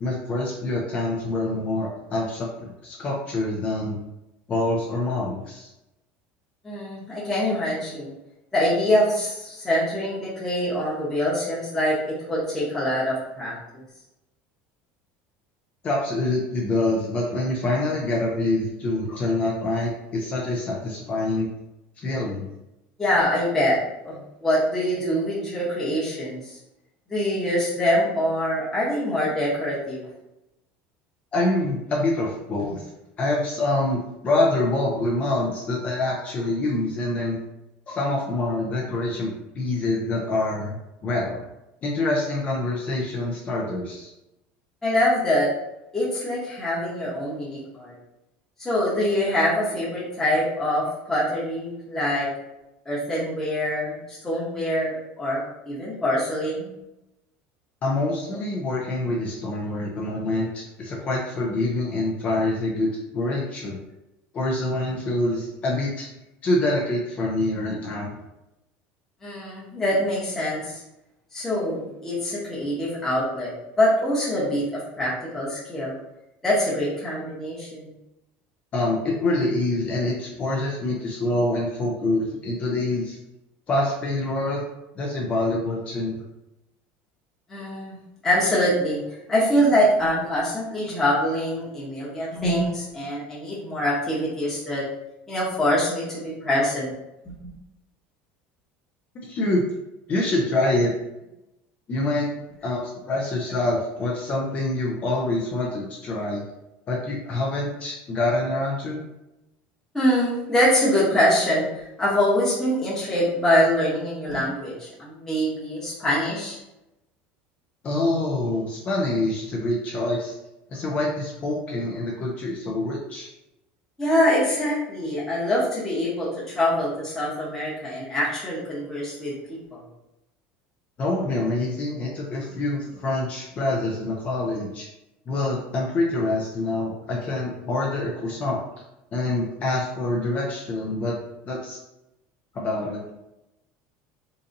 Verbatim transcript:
My first few attempts were more abstract sculptures than balls or mugs. Mm, I can imagine. The idea of s- centering the clay on the wheel seems like it would take a lot of practice. It absolutely does, but when you finally get a piece to turn out right, it's such a satisfying feeling. Yeah, I bet. Uh, What do you do with your creations? Do you use them or are they more decorative? I'm a bit of both. I have some rather bulky mugs that I actually use, and then some of more decoration pieces that are, well, interesting conversation starters. I love that. It's like having your own unique art. So, do you have a favorite type of pottery, like earthenware, stoneware, or even porcelain? I'm mostly working with the stoneware at the moment. It's a quite forgiving and tries a good ratio. Porcelain feels a bit too delicate for me right now. Mm, that makes sense. So, it's a creative outlet, but also a bit of practical skill. That's a great combination. Um, it really is, and it forces me to slow and focus. In today's fast-paced world, that's a valuable too. Mm, absolutely. I feel like I'm constantly juggling a million things and I need more activities that, you know, force me to be present. Shoot, you should try it. You might um, surprise yourself. What's something you've always wanted to try, but you haven't gotten around to? Hmm, that's a good question. I've always been intrigued by learning a new language. Um, maybe Spanish. Oh, Spanish is a great choice. It's a widely spoken and the culture is so rich. Yeah, exactly. I love to be able to travel to South America and actually converse with people. That would be amazing. I took a few French classes in college. Well, I'm pretty rusty now. I can order a croissant and ask for direction, but that's about it.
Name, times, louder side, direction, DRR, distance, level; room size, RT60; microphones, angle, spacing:
voice 1, 0.0-4.0 4.5-5.7 15.8-21.5 22.0-22.5 31.3-32.8 33.2-37.4 37.9-41.4 41.8-44.1 57.8-63.8 64.3-66.1 66.4-68.2 78.7-83.2 83.7-84.6 85.0-86.2 99.2-99.7 100.1-100.9 101.9-102.3 102.6-106.5 106.9-109.0 117.8-120.3 120.7-123.3 131.0-134.9 135.3-138.6 139.1-141.1 141.4-141.8 142.5-143.0, left 2 dB, 30° left, -2 dB, 0.5 m, -26 dB
voice 2, 6.6-8.1 8.5-13.6 23.0-23.8 24.0-26.6 27.1-30.1 32.6-32.7 44.8-45.5 45.9-48.0 48.6-52.3 52.8-55.4 55.7-56.7 69.2-70.8 71.3-76.0 76.4-77.9 87.5-87.9 88.2-89.0 89.3-94.9 95.3-96.9 97.2-97.6 109.9-116.6 124.0-129.8, equal, 10° left, -8 dB, 1.0 m, -24 dB
3.8 x 2.7 x 2.6 m, 0.91 s
cardioid pair, 155°, 5 cm